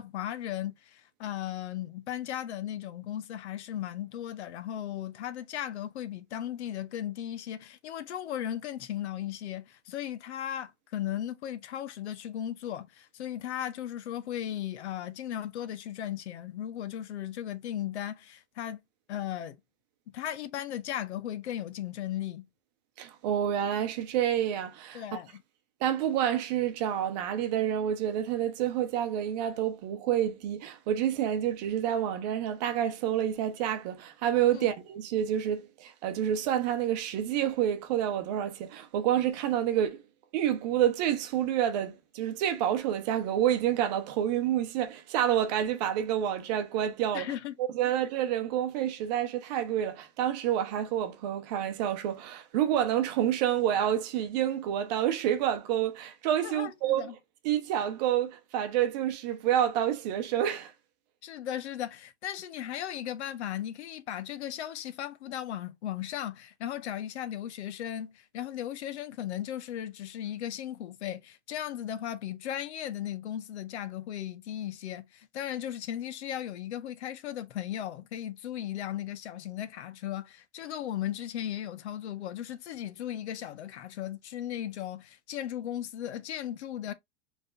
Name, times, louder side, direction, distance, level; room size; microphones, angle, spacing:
voice 1, 0.0-18.8 19.1-19.6 20.1-22.5 24.9-25.4 34.5-34.7 47.1-47.5 56.4-57.2 61.2-86.9, left 11 dB, 65° left, 0.7 m, -36 dB
voice 2, 23.0-25.0 25.8-40.0 40.3-47.3 47.6-57.1 57.4-60.7, right 10 dB, 35° right, 0.8 m, -28 dB
4.3 x 3.5 x 2.5 m
supercardioid pair, 160°, 36 cm